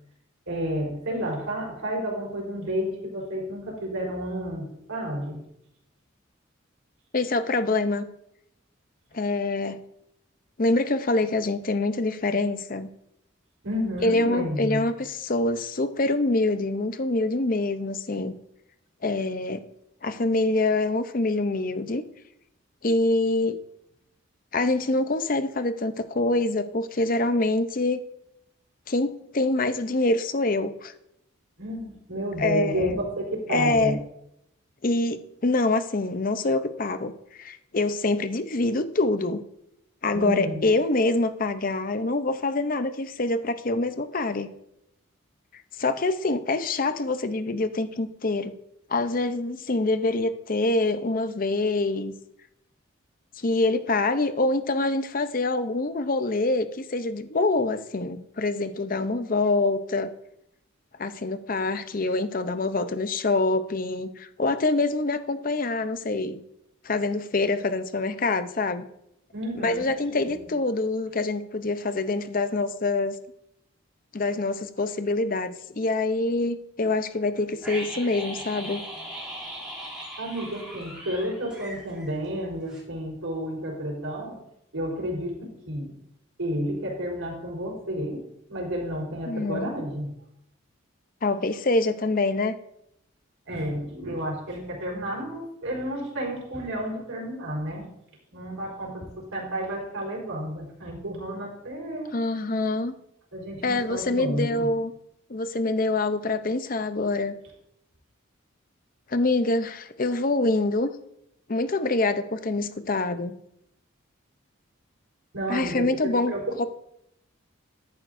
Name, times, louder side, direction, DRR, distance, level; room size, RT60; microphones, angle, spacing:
voice 1, 0.5-5.4 13.6-14.8 31.6-34.0 40.1-40.7 69.3-70.5 80.2-84.4 84.7-85.9 86.4-88.2 88.5-90.1 93.5-97.8 98.3-102.1 103.3-104.7 115.3-116.7, equal, 90° right, -2 dB, 4.1 m, -31 dB
voice 2, 7.1-8.1 9.1-9.8 10.6-12.9 14.0-18.3 19.0-19.7 20.0-22.0 22.8-23.6 24.5-28.0 28.9-30.9 32.4-33.0 33.5-34.0 34.8-39.4 40.0-44.5 45.8-48.5 48.9-52.1 53.4-60.1 61.0-66.4 66.8-68.9 69.6-73.1 74.1-78.8 89.3-89.8 91.2-92.6 102.1-103.0 103.6-104.9 105.3-107.4 109.1-110.9 111.5-113.4 115.5-116.3 116.6-116.7, left 2 dB, 40° left, 10 dB, 0.6 m, -25 dB
sound 1, 77.6-82.4 82.7-82.8, equal, 5° right, 2.8 m, -39 dB
13.5 x 10.5 x 2.6 m, 0.78 s
head